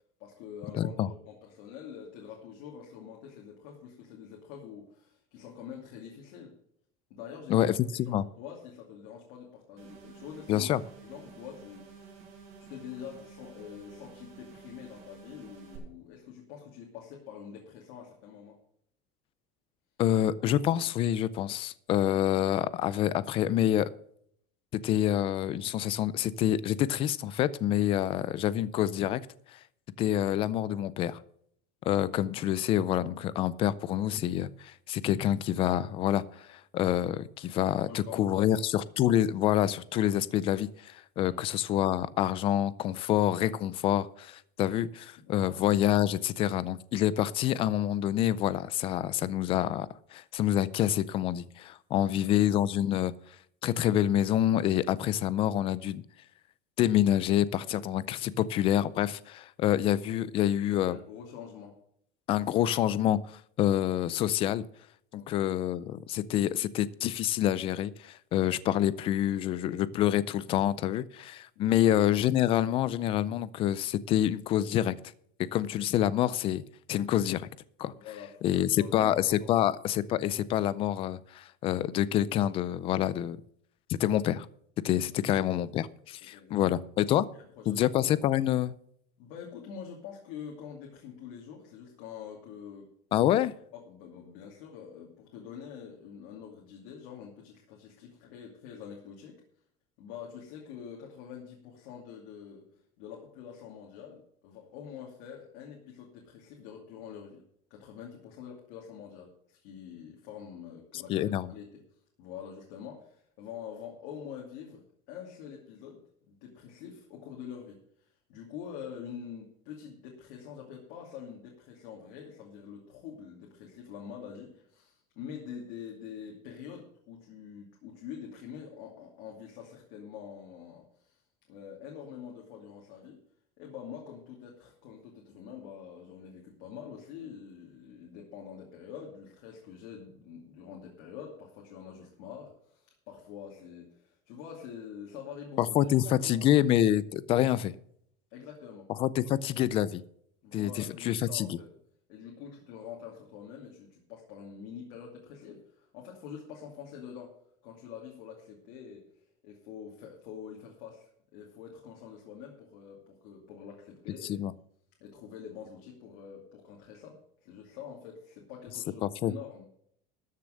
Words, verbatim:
Parce qu'un grand D'accord. développement personnel euh, t'aidera toujours à surmonter ces épreuves, puisque c'est des épreuves où- qui sont quand même très difficiles. D'ailleurs, j'ai une Ouais, petite question pour effectivement. toi, si ça te dérange pas de partager de quelque chose. Est-ce Bien que, sûr. par exemple, toi, tu, tu t'es déjà sen- euh, senti déprimé dans ta vie ou est-ce que tu penses que tu es passé par une dépression à un certain moment? Euh, je pense, oui, je pense. Euh, avec- après, mais euh, c'était euh, une sensation. C'était, j'étais triste en fait, mais euh, j'avais une cause directe. C'était euh, la mort de mon père. Euh, comme tu le sais, voilà. Donc un père pour nous, c'est euh, c'est quelqu'un qui va, voilà, euh, qui va te Important, ouais. couvrir sur tous les, voilà, sur tous les aspects de la vie, euh, que ce soit argent, confort, réconfort. T'as vu, euh, voyage, et cetera. Donc il est parti à un moment donné, voilà. Ça, ça nous a, ça nous a cassé, comme on dit. On vivait dans une euh, très très belle maison et après sa mort, on a dû déménager, partir dans un quartier populaire. Bref, euh, il y a vu, il y a eu euh, Un gros changement. un gros changement euh, social. Donc euh, c'était c'était difficile à gérer. Euh, je parlais plus, je, je, je pleurais tout le temps, t'as vu. Mais euh, généralement, généralement, donc euh, c'était une cause directe. Et comme tu le sais, la mort c'est c'est une cause directe, quoi. Voilà, c'est Et c'est pas c'est malheureusement. pas c'est pas et c'est pas la mort euh, euh, de quelqu'un de voilà de. C'était mon père. C'était c'était carrément mon père. C'était Voilà. Et quelqu'un de toi? très proche T'es de déjà toi. passé par une. Bah écoute, moi je pense que quand on déprime tous les jours, c'est juste quand que Ah ouais? oh, bah, bah, bien sûr, euh, pour te donner une- un ordre d'idée, genre une petite statistique très, très anecdotique, bah, tu sais que quatre-vingt-dix pour cent de, de, de la population mondiale va au moins faire un épisode dépressif de- durant leur vie. quatre-vingt-dix pour cent de la population mondiale, ce qui forme euh, Ce la qui est énorme. quasi-totalité. Voilà, justement, vont, vont au moins vivre un seul épisode dépressif au cours de leur vie. Du coup, euh, une petite dépression, j'appelle pas ça une dépression vraie, ça veut dire le trouble dépressif, la maladie, mais des, des, des périodes où tu, où tu es déprimé, on, on- on vit ça certainement euh, énormément de fois durant sa vie. Et bah moi, comme tout être, comme tout être humain, bah, j'en ai vécu pas mal aussi, euh, dépendant des périodes, du stress que j'ai durant des périodes. Parfois, tu en as juste marre. Parfois, c'est... Tu vois, c'est, ça varie beaucoup. Parfois, Ça t'es dépend de la fatigué, personne. mais t'as rien fait. Exactement. Parfois, t'es fatigué de la vie. T'es, t'es- Voilà, c'est tu es juste ça en fatigué. fait. Et du coup, tu te renfermes sur toi-même et tu, tu passes par une mini période dépressive. En fait, faut juste pas s'enfoncer dedans. Quand tu la vis, faut l'accepter et il faut, fa- faut y faire face. Et faut être conscient de soi-même pour, euh, pour que, pour l'accepter Effectivement. et, et trouver les bons outils pour, euh, pour contrer ça. C'est juste ça en fait. C'est pas quelque C'est chose pas faux. d'énorme.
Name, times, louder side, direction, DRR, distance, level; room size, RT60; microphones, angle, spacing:
voice 1, 0.2-6.5 7.1-7.7 8.1-10.7 11.0-12.1 12.6-18.6 37.9-38.6 41.2-41.4 45.3-45.5 51.9-52.3 60.8-61.7 65.1-65.5 71.6-71.9 77.9-79.7 85.1-85.3 86.2-86.8 87.1-87.9 89.2-92.9 93.2-93.3 93.7-99.4 100.0-102.7 103.0-107.4 107.7-131.2 131.5-133.2 133.6-146.7 148.3-148.9 149.1-149.3 150.4-151.7 152.1-157.3 157.6-164.4 165.0-169.6, left 8 dB, 60° left, -1 dB, 2.6 m, -46 dB
voice 2, 0.7-1.1 7.5-8.2 10.5-10.8 20.0-23.9 24.7-29.2 29.5-29.6 30.0-31.2 31.8-53.1 53.6-56.0 56.8-61.0 62.3-63.2 63.6-64.6 65.1-74.9 75.4-76.6 76.9-77.5 77.8-77.9 78.4-83.4 84.0-84.5 84.8-87.3 87.7-88.7 93.1-93.5 111.1-111.5 145.6-147.7 149.0-150.0 150.5-151.6 164.3-164.5 169.0-169.3, left 12 dB, 25° left, 19 dB, 0.4 m, -27 dB
sound 1, 9.8-15.8, right 5 dB, 35° right, 5.4 m, -51 dB
13.0 x 6.9 x 6.5 m, 0.66 s
cardioid pair, 180°, 20 cm